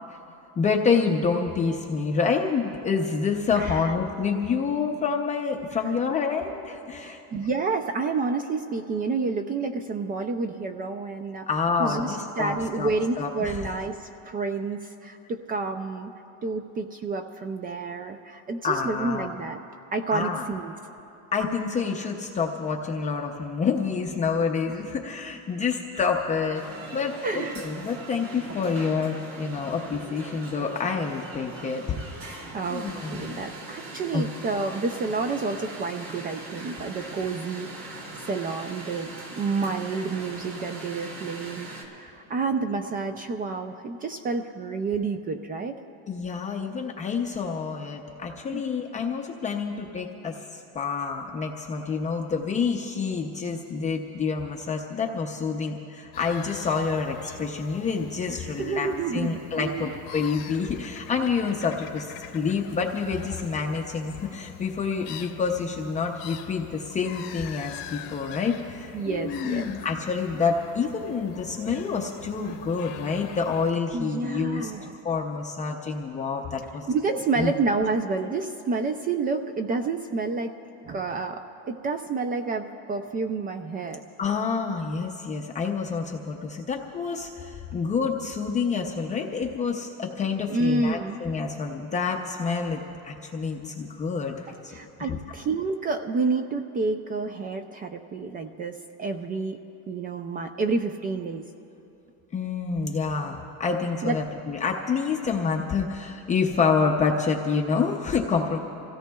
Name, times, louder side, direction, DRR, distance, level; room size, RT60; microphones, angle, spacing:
voice 1, 0.6-7.2 11.5-12.9 13.2-13.8 18.6-19.3 20.1-20.4 21.3-32.0 32.7-33.5 34.1-34.2 46.1-76.9 77.4-77.5 84.2-95.2 102.3-108.6, left 5 dB, 20° left, 1 dB, 0.6 m, -28 dB
voice 2, 3.5-3.9 7.0-11.5 11.8-16.1 16.4-19.6 19.9-20.7 27.2-27.6 32.5-39.1 39.4-45.8 48.5-48.6 58.3-60.0 68.9-69.7 73.9-75.0 76.9-80.5 80.9-84.0 90.5-91.2 94.7-99.6 99.9-101.5 104.0-104.2, right 4 dB, 25° right, 7 dB, 0.4 m, -29 dB
sound 1, 26.5-41.8, right 2 dB, 55° right, 2.6 m, -41 dB
sound 2, 56.1-73.7, left 10 dB, 80° left, 1.0 m, -43 dB
29.5 x 16.5 x 2.3 m, 2.8 s
cardioid pair, 160°, 34 cm